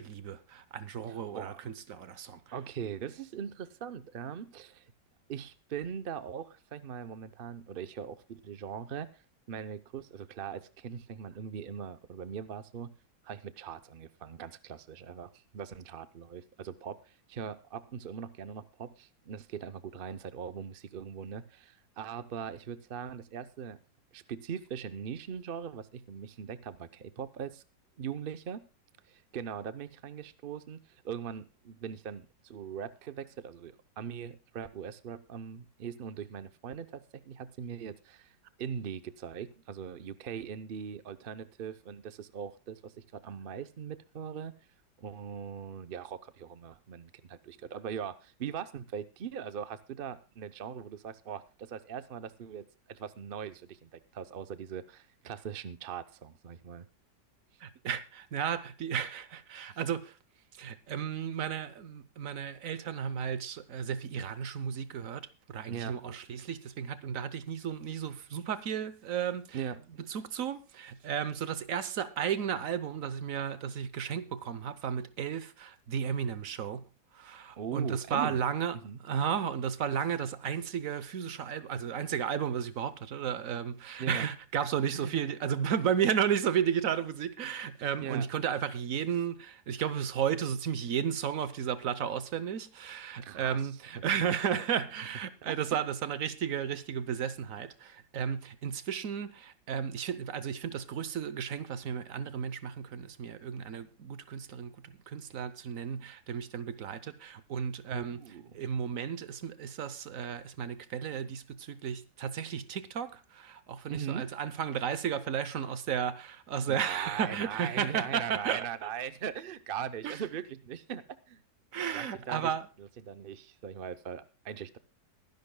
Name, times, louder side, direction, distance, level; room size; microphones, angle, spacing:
voice 1, 0.0-2.4 57.6-60.1 60.6-69.6 70.1-76.8 77.1-78.7 79.0-108.2 108.5-118.7 120.0-120.2 121.7-122.7, right 8 dB, 55° right, 1.0 m, -33 dB
voice 2, 1.1-1.6 2.5-4.8 5.3-9.2 9.5-12.9 13.2-23.8 24.1-27.6 28.0-28.7 29.1-30.8 31.0-44.5 45.0-56.9 65.7-66.0 69.5-69.9 77.6-78.4 78.8-79.0 84.0-84.2 84.9-85.2 88.0-88.3 93.2-93.6 94.1-94.2 95.4-95.6 107.9-108.6 113.9-114.3 116.7-121.4 121.9-122.5 122.8-124.8, right 8 dB, 75° right, 0.5 m, -40 dB
22.5 x 11.0 x 2.2 m
omnidirectional pair, 2.0 m